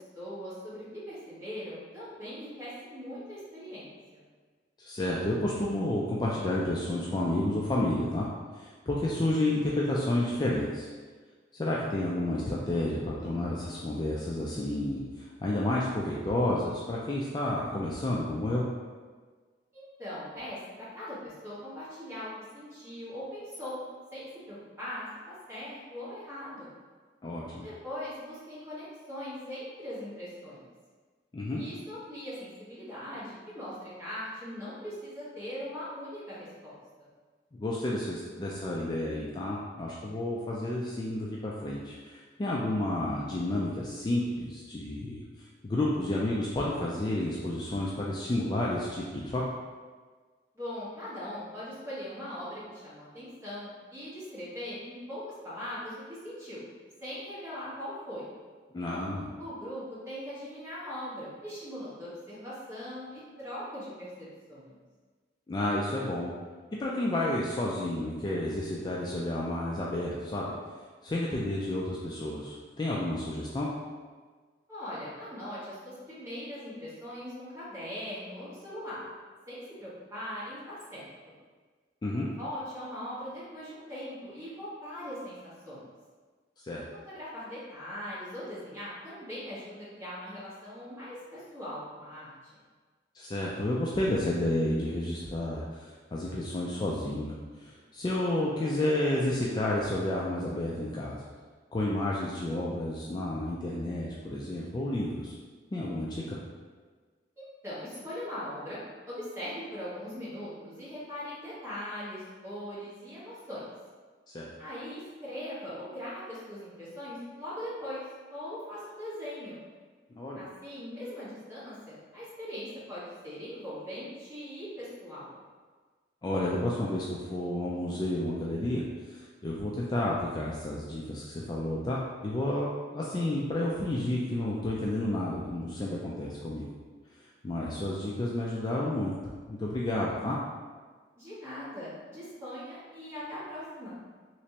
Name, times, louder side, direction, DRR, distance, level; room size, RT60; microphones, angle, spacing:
voice 1, 0.1-4.2 19.7-23.8 24.1-26.7 27.6-30.7 31.5-37.1 50.5-56.6 57.0-58.3 59.4-64.8 74.7-79.0 79.5-81.1 82.3-85.9 87.1-92.3 107.4-113.7 114.6-118.0 118.3-119.6 120.3-125.4 141.1-144.0, left 1 dB, 15° right, -11 dB, 1.4 m, -40 dB
voice 2, 4.9-8.3 8.5-10.9 11.5-18.7 27.2-27.7 31.3-31.6 37.5-49.4 58.7-59.3 65.5-66.3 66.8-70.5 71.0-73.7 82.0-82.3 86.6-86.8 93.1-101.2 101.7-105.3 105.7-106.4 114.3-114.5 120.1-120.4 126.2-136.7 137.1-139.1 139.5-140.4, left 1 dB, 25° left, -4 dB, 0.3 m, -31 dB
3.3 x 3.0 x 2.8 m, 1.5 s
head